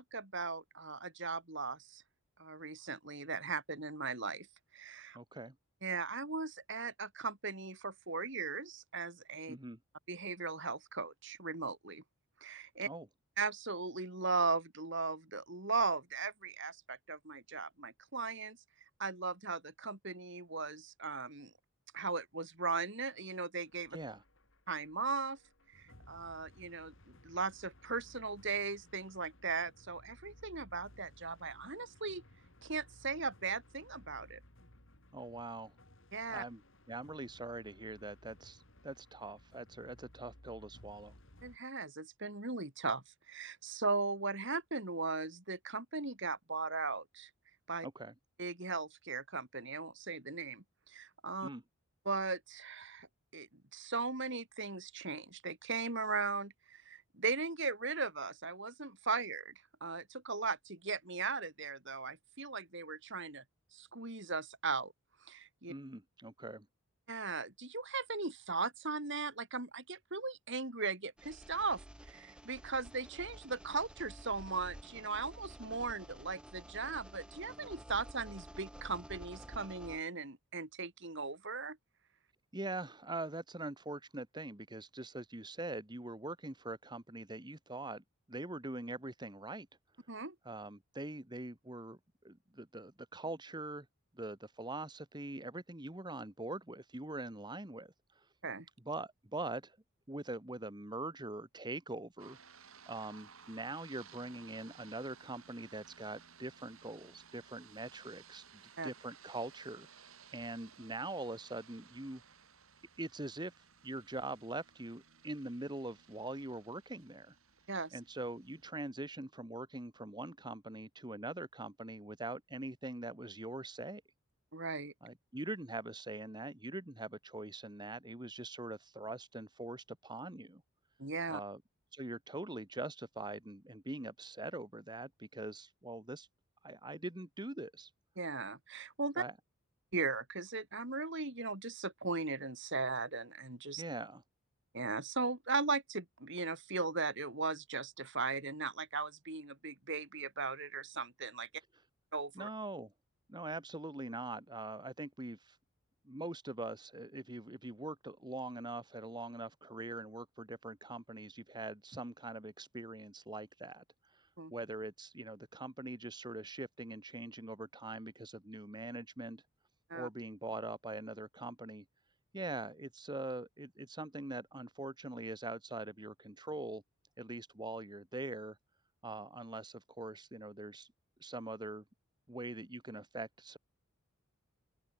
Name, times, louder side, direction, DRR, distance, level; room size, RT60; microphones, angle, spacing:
voice 1, 0.0-2.0 2.4-4.5 4.7-5.2 5.8-9.6 10.1-12.0 12.4-12.9 13.4-18.6 19.0-21.5 21.9-24.0 24.7-25.4 25.7-32.2 32.6-34.4 36.1-36.4 41.4-47.3 47.7-47.9 48.4-51.5 52.0-53.1 53.3-59.5 59.8-63.4 63.7-64.9 65.2-65.7 67.1-71.8 72.1-81.8 90.1-90.3 98.4-98.7 108.8-108.9 117.7-117.9 124.5-124.9 131.0-131.4 138.2-139.2 139.9-143.8 144.7-151.5 152.1-152.5 164.4-164.5 169.9-170.1, right 4 dB, 55° right, 3.2 m, -38 dB
voice 2, 5.1-5.5 9.5-9.8 12.8-13.0 23.9-24.2 35.1-35.7 36.3-36.6 36.9-41.1 47.8-48.1 51.4-51.6 65.7-66.6 82.5-89.7 90.4-92.0 92.2-93.9 94.1-98.3 98.8-99.8 100.1-102.4 102.9-108.4 108.8-112.2 113.0-117.3 117.9-124.0 125.0-130.6 131.3-131.6 131.9-136.3 136.6-137.9 139.1-139.3 143.8-144.2 152.3-152.9 153.3-155.6 156.0-169.4 169.9-171.8 172.3-176.8 177.2-178.6 179.0-180.9 181.2-181.8 182.3-183.6, right 2 dB, 20° right, 1.6 m, -43 dB
sound 1, 23.6-41.6, left 1 dB, 60° left, 5.7 m, -61 dB
sound 2, 71.2-80.0, equal, 5° right, 3.4 m, -52 dB
police chopper car, 102.2-118.7, right 6 dB, 70° right, 6.5 m, -59 dB
open air
head